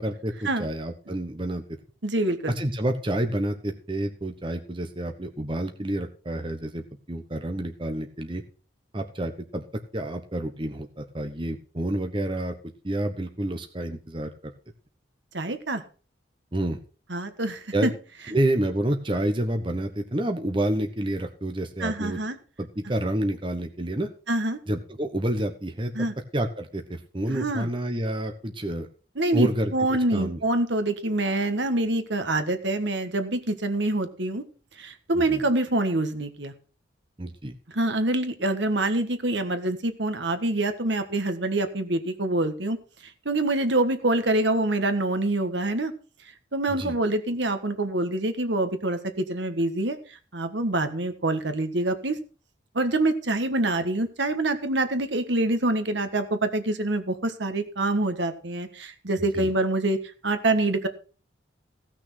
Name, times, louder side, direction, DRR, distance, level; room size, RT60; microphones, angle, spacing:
voice 1, 0.0-1.6 2.5-8.4 8.9-9.6 9.9-14.5 16.5-16.8 17.7-17.9 18.3-22.2 22.6-24.1 24.7-26.1 26.3-28.9 29.3-29.7 30.1-30.4 35.1-35.4 37.2-37.5 46.7-46.9 59.2-59.5, right 1 dB, 25° right, 5 dB, 1.0 m, -29 dB
voice 2, 2.0-2.5 15.3-15.8 17.1-17.9 21.8-22.4 24.3-24.6 25.9-26.1 27.3-27.7 29.2-34.4 34.8-36.5 37.7-42.8 43.2-45.9 46.5-50.0 50.3-52.2 52.7-60.0 60.2-60.9, right 2 dB, 70° right, 9 dB, 1.5 m, -26 dB
16.0 x 6.3 x 6.0 m, 0.38 s
head